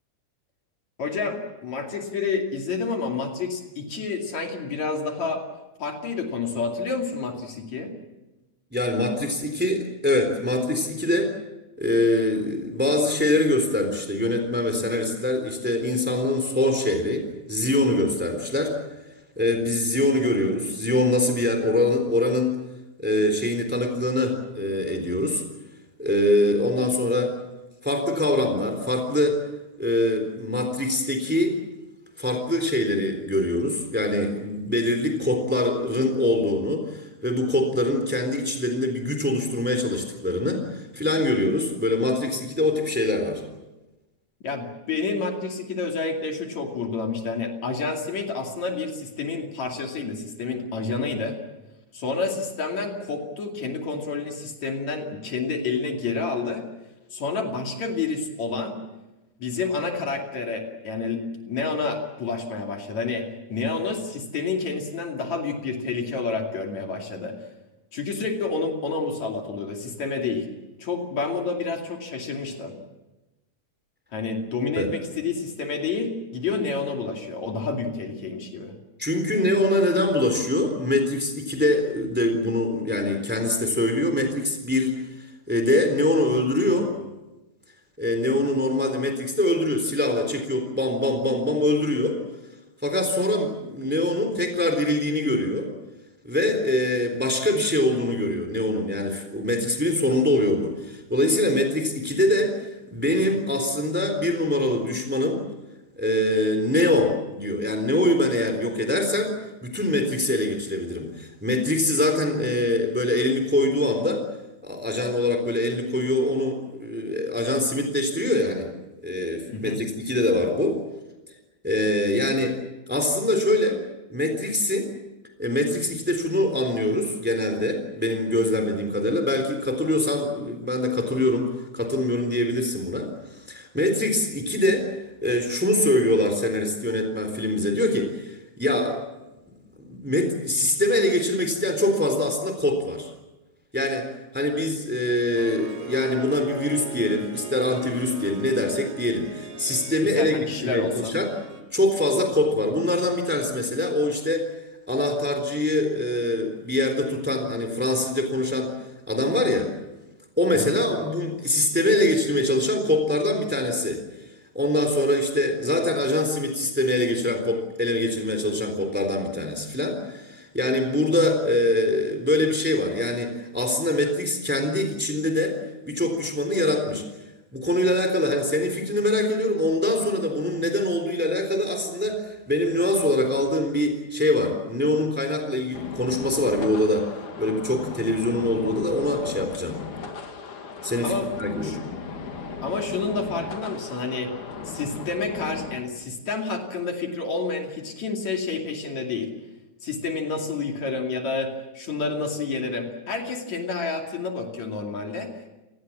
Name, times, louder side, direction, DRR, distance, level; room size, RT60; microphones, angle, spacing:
voice 1, 1.0-5.4 5.8-7.9 44.4-51.4 51.9-56.7 57.1-58.8 59.4-67.4 67.9-70.5 70.8-72.8 74.1-78.7 119.5-119.8 150.2-151.2 160.5-160.8 191.0-191.3 191.6-191.8 192.6-194.4 194.7-199.3 199.8-205.5, left 4 dB, 65° left, 2 dB, 3.9 m, -29 dB
voice 2, 8.7-11.3 11.8-18.7 19.4-22.6 23.0-25.4 26.0-27.3 27.8-29.4 29.8-31.6 32.2-43.4 74.8-74.9 79.0-84.9 85.5-86.9 88.0-92.2 92.8-95.7 96.2-102.6 102.9-105.4 106.0-109.3 109.6-114.2 114.6-118.7 119.0-120.8 121.6-122.5 122.9-123.8 124.1-124.9 125.4-133.1 133.5-134.9 135.2-139.0 139.9-143.1 143.7-144.1 144.3-151.3 151.7-154.4 154.9-158.7 159.1-159.7 160.4-164.0 164.5-175.6 175.9-177.0 177.5-187.1 187.4-189.8 190.8-191.7, left 1 dB, 5° right, 5 dB, 3.6 m, -24 dB
Harp, 145.4-151.6, right 4 dB, 80° right, 4.5 m, -39 dB
sound 1, 185.7-195.8, left 5 dB, 80° left, 3.6 m, -37 dB
28.5 x 19.5 x 7.5 m, 1.0 s
omnidirectional pair, 3.5 m